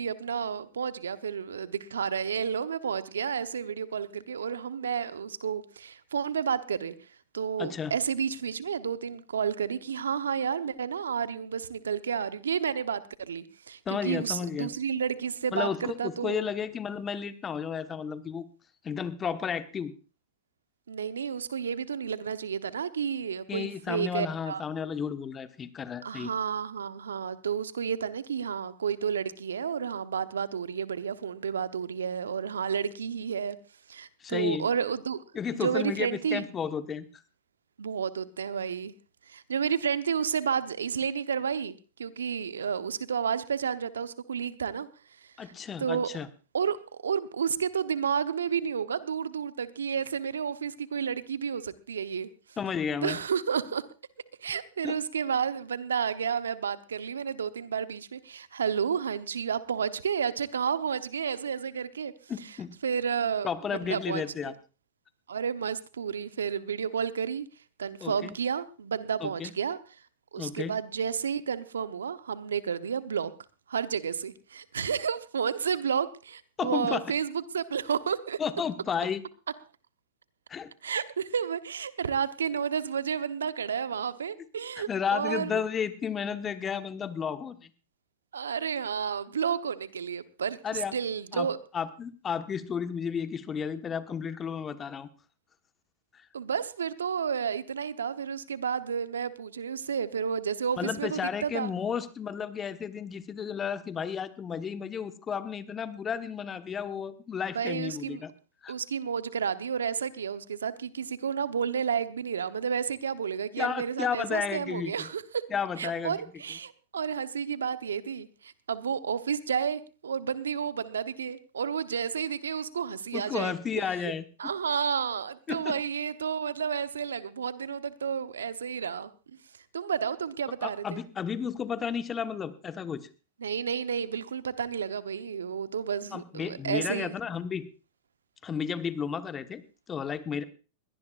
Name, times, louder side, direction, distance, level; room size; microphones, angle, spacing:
voice 1, 0.0-6.9 7.3-16.5 20.9-24.6 26.0-33.6 33.9-35.2 35.5-36.5 37.8-38.9 39.3-44.9 45.8-46.1 46.5-46.8 47.0-52.3 53.0-53.8 54.4-62.1 62.8-64.5 65.3-67.5 67.8-69.8 70.3-73.3 73.7-78.4 80.8-85.6 88.3-91.6 96.3-101.7 107.5-108.2 108.7-115.4 115.8-124.1 124.4-129.1 129.7-131.0 133.4-137.2, right 7 dB, 80° right, 0.9 m, -31 dB
voice 2, 7.6-7.9 13.8-14.7 15.5-18.5 18.8-19.9 23.5-26.3 34.2-34.7 35.3-37.2 45.4-46.3 52.6-53.2 54.8-55.0 62.3-62.7 63.4-64.5 68.0-68.4 69.2-69.5 70.4-70.7 76.6-77.1 78.4-79.2 80.5-80.7 84.8-87.7 90.6-90.9 91.3-91.5 91.7-95.1 96.1-96.3 100.8-108.3 108.6-108.7 113.6-115.1 115.5-116.2 123.1-124.2 125.5-125.8 130.6-133.1 136.1-137.7 138.4-140.4, left 7 dB, 25° left, 1.3 m, -33 dB
22.0 x 17.5 x 2.5 m
hypercardioid pair, 100°, 0 cm